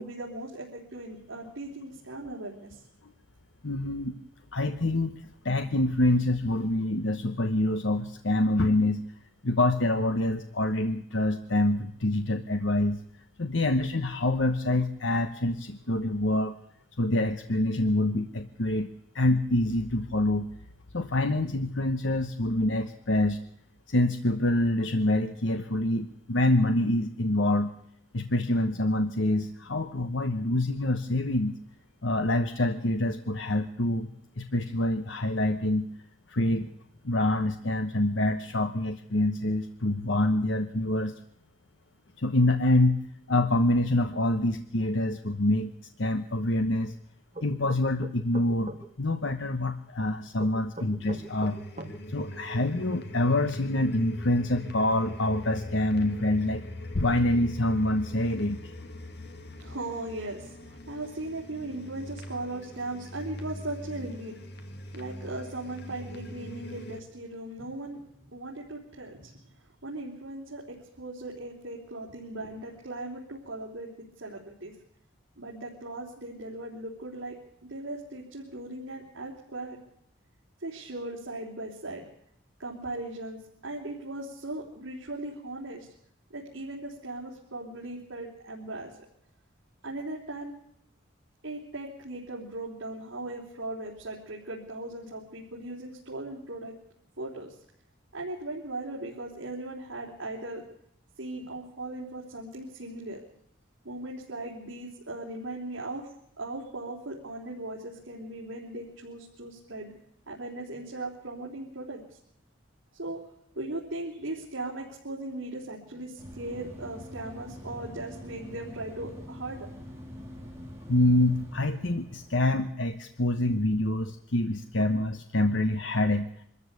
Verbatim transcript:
be the most effective in uh, teaching scam awareness? Mm, I think tech influencers would be the superheroes of scam awareness because their audience already trusts them with digital advice. So they understand how websites, apps, and security work. So their explanation would be accurate and easy to follow. So finance influencers would be next best since people listen very carefully when money is involved, especially when someone says how to avoid losing your savings. Uh, lifestyle creators could help too, especially by highlighting fake brand scams and bad shopping experiences to warn their viewers. So in the end, a combination of all these creators would make scam awareness impossible to ignore, no matter what uh, someone's interests are. So have you ever seen an influencer call out a scam and felt like finally someone said it? Oh, yes. I have seen a few influencers call out scams, and it was such a relief. Like uh, someone finally cleaning a dusty room no one wanted to touch. One influencer exposed a fake clothing brand that claimed to collaborate with celebrities. But the clothes they delivered looked like they were stitched during an earthquake. They showed side by side comparisons, and it was so brutally honest that even the scammers probably felt embarrassed. Another time, a tech creator broke down how a fraud website triggered thousands of people using stolen product photos. And it went viral because everyone had either seen or fallen for something similar. Moments like these uh, remind me of how powerful online voices can be when they choose to spread awareness instead of promoting products. So, do you think these scam exposing videos actually scare uh, scammers or just make them try to harder? Hmm, I think scam exposing videos give scammers temporary headache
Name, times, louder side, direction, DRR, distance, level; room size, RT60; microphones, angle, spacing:
voice 1, 0.0-2.8 59.6-64.4 64.9-68.0 68.3-69.5 69.8-74.7 75.4-77.4 77.7-79.8 80.6-82.1 82.6-85.9 86.3-88.9 89.8-90.5 91.4-96.7 97.2-97.6 98.1-100.6 101.2-103.2 103.8-106.1 106.4-109.9 110.3-112.0 113.0-113.2 113.5-119.7, right 2 dB, 80° right, -3 dB, 3.8 m, -38 dB
voice 2, 3.6-4.1 4.5-9.0 9.4-13.0 13.4-16.5 17.0-18.9 19.1-20.5 20.9-23.4 23.9-27.7 28.1-31.5 32.0-34.1 34.4-35.9 36.3-36.7 37.0-41.1 42.2-43.0 43.3-45.7 46.0-46.9 47.4-48.7 49.0-51.6 52.1-56.6 56.9-58.6 120.9-126.3, left 1 dB, 70° left, 7 dB, 1.1 m, -26 dB
sound 1, 47.3-48.8 50.4-51.9, right 2 dB, 35° right, 2.2 m, -40 dB
sound 2, 51.0-67.0, left 1 dB, 55° left, 2.1 m, -41 dB
sound 3, 116.2-122.4, equal, 15° right, 4.5 m, -44 dB
24.0 x 13.5 x 8.3 m, 0.70 s
head